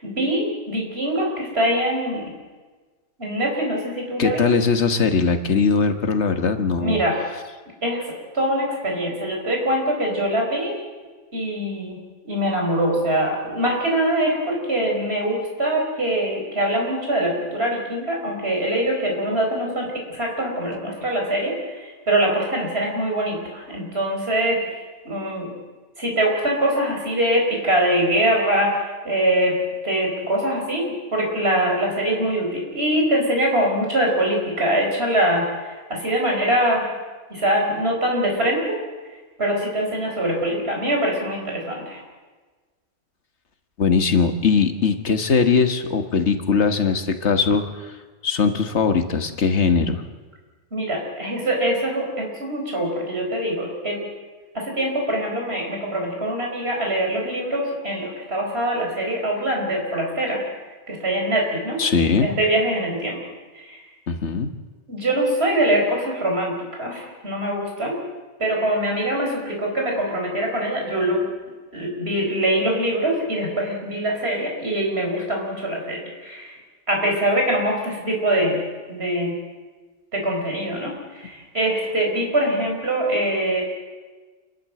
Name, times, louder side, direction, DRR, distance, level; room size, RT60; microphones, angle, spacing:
voice 1, 0.0-2.2 3.2-4.4 6.8-7.2 7.8-8.0 8.3-10.7 11.3-12.0 12.2-19.9 20.1-24.6 25.0-25.5 26.0-28.8 29.0-29.5 29.8-30.8 31.1-36.9 37.3-38.7 39.4-42.0 50.7-54.0 54.5-60.4 60.9-61.8 62.2-63.2 63.6-63.8 64.9-68.0 68.4-71.2 71.7-76.6 76.9-78.6 78.9-79.3 80.1-83.6, right 1 dB, 55° right, 0 dB, 5.1 m, -23 dB
voice 2, 4.2-7.0 43.8-47.7 48.2-50.0 61.8-62.3 64.1-64.5, left 5 dB, 70° left, 7 dB, 1.7 m, -20 dB
28.5 x 12.0 x 7.7 m, 1.3 s
omnidirectional pair, 1.2 m